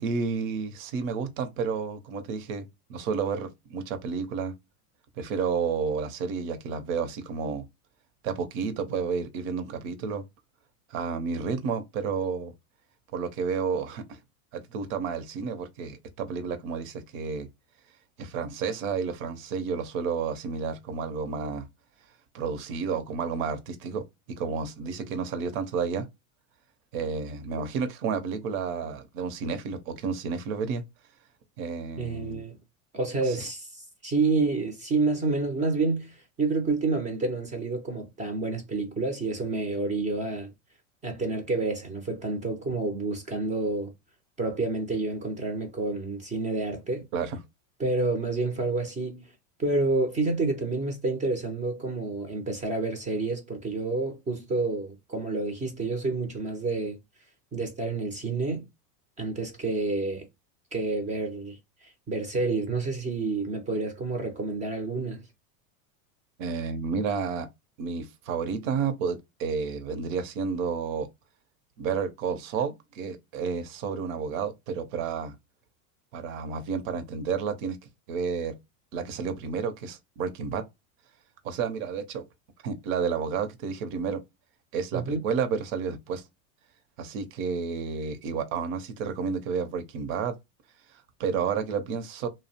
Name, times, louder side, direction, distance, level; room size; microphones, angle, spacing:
voice 1, 0.0-4.5 5.2-7.6 8.2-10.2 10.9-12.5 13.1-14.2 14.5-17.5 18.2-21.7 22.3-26.1 26.9-30.8 31.6-32.4 33.2-33.4 47.1-47.4 66.4-67.5 67.8-71.1 71.8-75.3 76.1-77.8 78.1-78.6 78.9-80.6 81.4-82.2 82.6-84.2 84.7-86.2 87.0-90.3 90.9-92.3, right 5 dB, 65° right, 0.7 m, -31 dB
voice 2, 32.0-32.6 32.9-40.5 41.0-43.9 44.4-47.1 47.8-49.3 49.6-57.0 57.5-58.7 59.2-60.3 60.7-65.2 84.9-85.2, right 3 dB, 20° right, 0.4 m, -29 dB
2.7 x 2.0 x 2.6 m
supercardioid pair, 125°, 43 cm